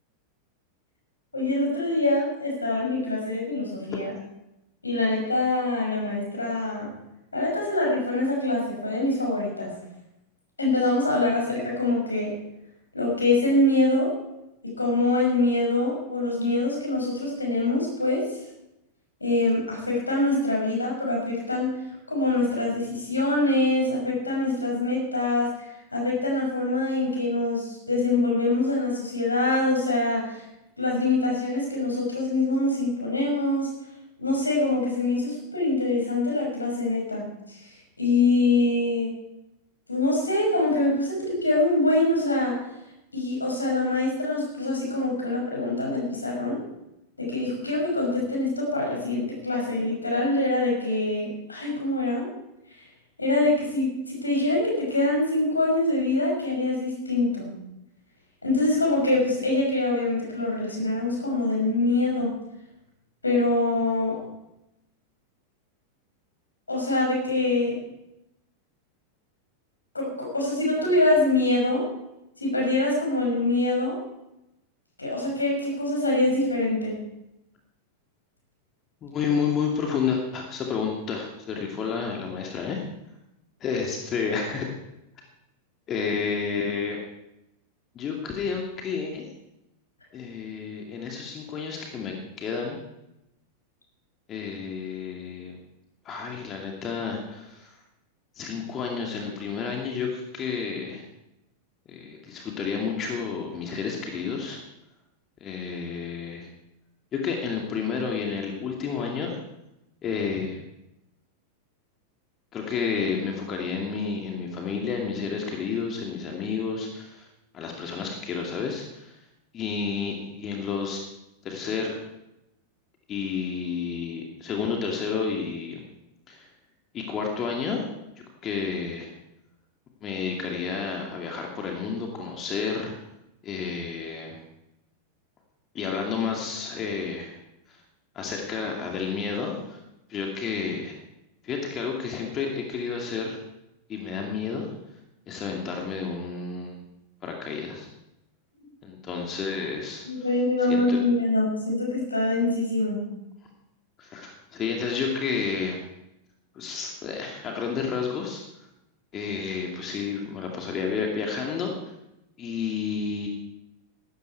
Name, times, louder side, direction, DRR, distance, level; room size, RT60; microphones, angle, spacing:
voice 1, 1.3-4.1 4.8-6.9 7.3-9.7 10.6-12.3 12.9-14.1 14.6-18.3 19.2-21.7 22.1-30.4 30.8-33.7 34.2-37.7 38.0-39.1 39.9-42.6 43.1-46.6 47.2-52.3 53.2-57.5 58.4-62.3 63.2-64.2 66.7-67.8 69.9-71.8 72.4-74.0 75.0-77.0 150.0-153.0, left 2 dB, 80° left, -1 dB, 5.9 m, -24 dB
voice 2, 79.0-82.8 83.6-84.7 85.9-87.0 87.9-89.2 90.1-92.8 94.3-95.6 96.0-97.8 98.3-101.0 101.9-104.6 105.4-106.5 107.1-109.4 110.0-110.6 112.5-117.3 117.5-119.2 119.5-121.0 121.4-122.0 123.1-125.8 126.3-126.5 126.9-127.9 128.4-129.2 130.0-132.9 133.4-134.4 135.7-137.3 137.7-137.8 138.1-139.8 140.1-141.0 141.4-143.4 143.9-144.7 145.3-146.8 147.2-147.9 148.8-150.1 150.7-151.0 154.0-155.8 156.5-158.4 159.1-161.7 162.4-163.3, left 5 dB, 30° left, 1 dB, 2.4 m, -30 dB
16.5 x 13.0 x 4.7 m, 0.87 s
figure-of-eight pair, 90°, 0 cm